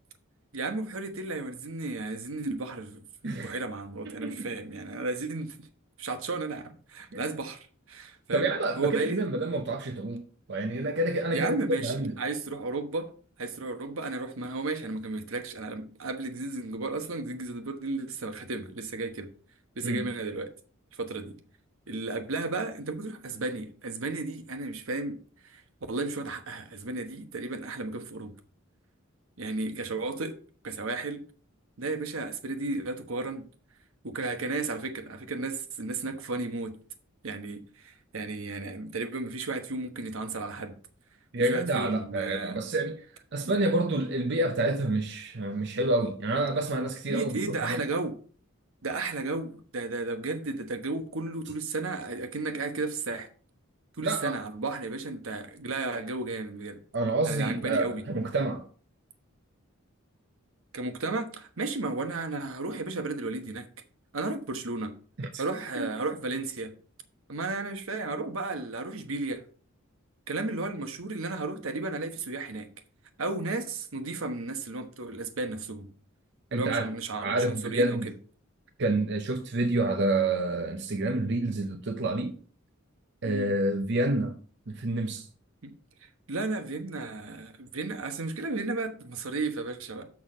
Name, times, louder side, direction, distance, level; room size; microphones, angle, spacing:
voice 1, 0.5-3.0 3.4-5.7 6.0-8.5 8.8-9.3 11.3-13.1 13.4-19.3 19.8-20.5 20.9-21.4 21.9-25.2 25.4-25.6 25.9-28.3 29.4-30.3 30.6-31.2 31.8-33.5 34.0-36.7 37.2-40.7 41.4-42.6 43.4-43.6 47.1-48.2 48.8-53.3 54.0-56.8 57.3-58.0 60.7-63.7 64.1-64.9 65.4-66.7 67.3-69.5 70.3-72.7 73.2-75.9 76.5-78.0 83.2-83.5 85.6-85.7 86.3-90.1, right 3 dB, 80° right, 1.1 m, -34 dB
voice 2, 3.2-3.6 4.1-4.5 7.1-7.3 8.3-10.2 10.5-12.2 19.8-20.1 41.3-43.1 43.3-47.8 54.0-54.4 56.9-58.7 65.2-65.4 65.8-65.9 76.5-76.9 77.2-78.1 78.8-82.4 83.2-84.4 84.7-85.3, right 2 dB, 55° right, 0.7 m, -28 dB
6.3 x 6.0 x 5.0 m
head